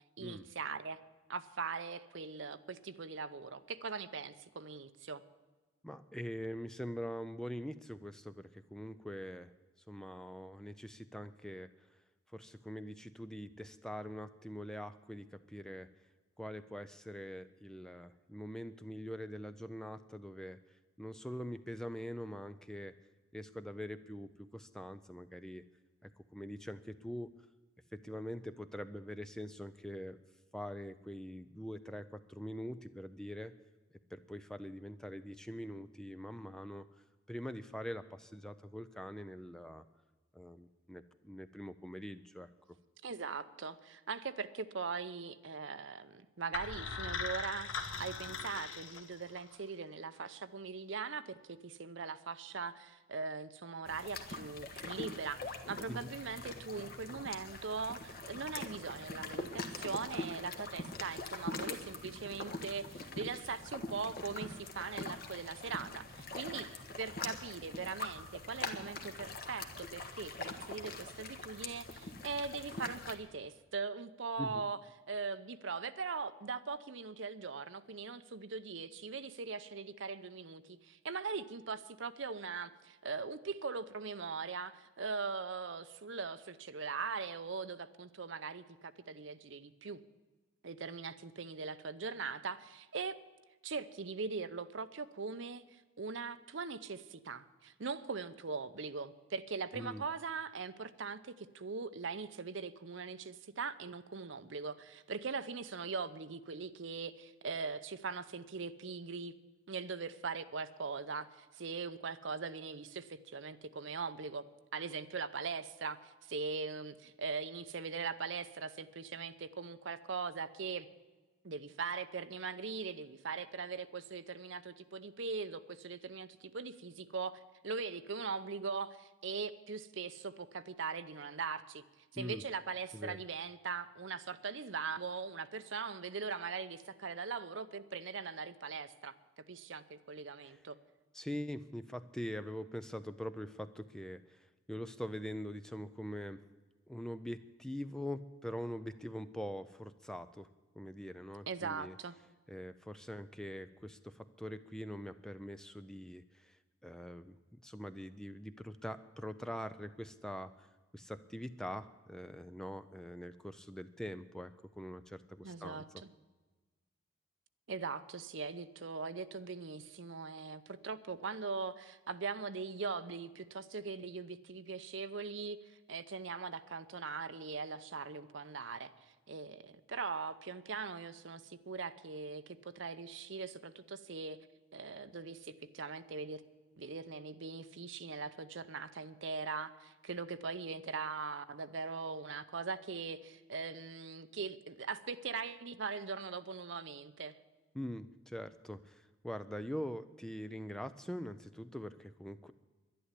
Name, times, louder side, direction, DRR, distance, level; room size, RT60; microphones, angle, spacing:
voice 1, 0.2-1.0 1.3-5.2 43.0-74.8 75.1-90.0 90.6-93.2 93.6-109.3 109.7-114.5 114.7-120.9 121.4-131.8 132.1-139.1 139.5-140.8 151.5-152.1 165.4-166.1 167.7-175.6 175.9-178.9 179.3-184.4 184.7-186.4 186.8-197.4, right 5 dB, 70° right, 13 dB, 0.7 m, -41 dB
voice 2, 5.8-9.5 9.9-11.7 12.3-15.9 16.4-20.6 21.0-22.9 23.3-25.6 26.0-27.3 27.9-30.2 30.5-33.5 34.1-36.9 37.3-39.8 40.3-42.5 55.9-56.1 74.4-74.6 99.7-100.0 132.1-132.4 132.9-133.2 140.5-140.6 141.1-146.4 146.9-150.5 150.8-152.0 152.5-157.4 157.6-160.7 160.9-165.8 197.7-202.5, equal, 5° left, 12 dB, 0.5 m, -44 dB
sound 1, 46.5-49.6, left 5 dB, 80° left, 1.2 m, -40 dB
sound 2, 53.9-73.1, left 2 dB, 50° left, 1.4 m, -43 dB
11.5 x 11.0 x 8.2 m, 1.2 s
head